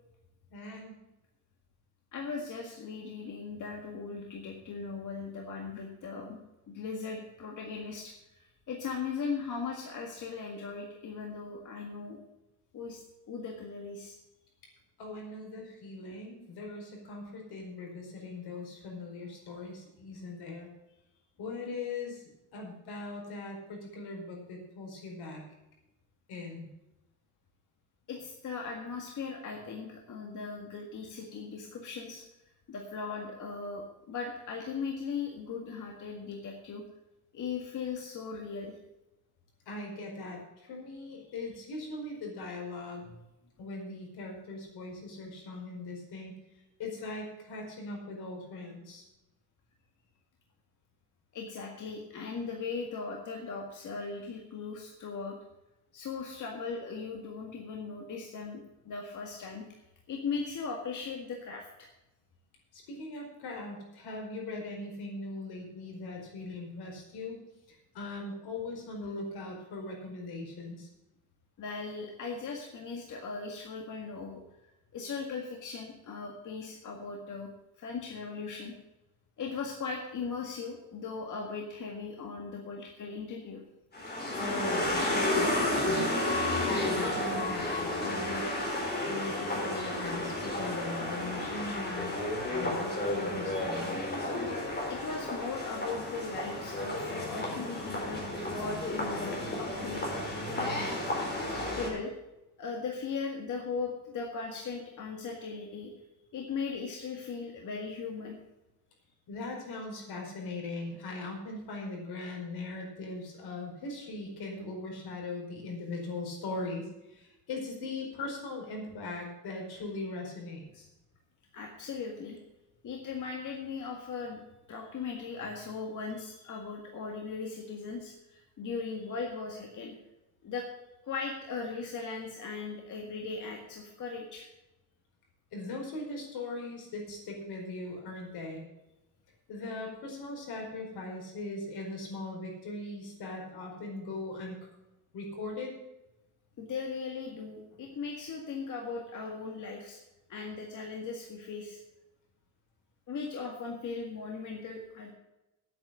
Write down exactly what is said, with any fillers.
I was just rereading that old detective novel, the one with the lizard protagonist. It's amazing how much I still enjoy it, even though I know who is who the killer is. Oh, I know the feeling. There's a comfort in revisiting those familiar stories, isn't there? What is about that particular book that pulls you back in? It's the atmosphere, I think, uh, the gritty city descriptions, the flawed, uh, but ultimately good-hearted detective. He feels so real. I get that. For me, it's usually the dialogue. When the characters' voices are strong and distinct, it's like catching up with old friends. Exactly, and the way the author drops a little clues throughout, so stubble you don't even notice them the first time. It makes you appreciate the craft. Speaking of craft, have you read anything new lately that's really impressed you? I'm always on the lookout for recommendations. Well, I just finished a historical novel, historical fiction uh, piece about the French Revolution. It was quite immersive, though a bit heavy on the political interview. Oh, I love historical fiction. The French Revolution has captivated me so many times. It was more about the lives of the ordinary people involved in the struggle, uh, the fear, the hope, the constant uncertainty. It made history feel very human. That sounds fascinating. I often find the grand narratives of history can overshadow the individual stories. It's the personal impact that truly resonates. Absolutely. It reminded me of a documentary I saw once about ordinary citizens during World War two. The quiet uh, resilience and everyday acts of courage. Those are the stories that stick with you, aren't they? The personal sacrifices and the small victories that often go unrecorded. They really do. It makes you think about our own lives and the challenges we face, which often feel monumental.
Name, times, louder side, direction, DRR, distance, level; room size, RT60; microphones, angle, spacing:
voice 1, 0.5-1.0 15.0-20.7 21.4-22.2 22.5-25.4 26.3-26.7 39.7-43.0 43.6-46.3 46.8-49.0 62.7-67.4 67.7-70.9 84.1-86.1 86.7-88.4 89.1-92.1 92.5-94.0 109.3-120.9 135.5-138.6 139.5-144.5 145.1-145.8, left 2 dB, 75° left, 0 dB, 4.9 m, -40 dB
voice 2, 2.1-6.4 6.7-8.1 8.7-12.2 12.7-13.0 13.3-14.1 28.1-32.2 32.7-36.8 37.3-38.7 43.1-43.2 51.3-55.4 55.9-58.6 58.9-59.6 60.1-61.7 71.6-74.4 74.9-77.5 77.8-78.7 79.4-83.6 93.5-93.6 94.9-98.2 98.5-100.7 101.7-102.1 102.6-105.9 106.3-108.4 121.5-122.4 122.8-124.4 124.7-130.0 130.4-130.7 131.0-134.5 146.6-150.0 150.3-151.8 153.1-155.1, left 5 dB, 50° left, 1 dB, 1.9 m, -38 dB
sound 1, 83.9-101.9, left 1 dB, 25° left, 4.0 m, -32 dB
9.7 x 8.9 x 7.6 m, 0.95 s
cardioid pair, 140°, 38 cm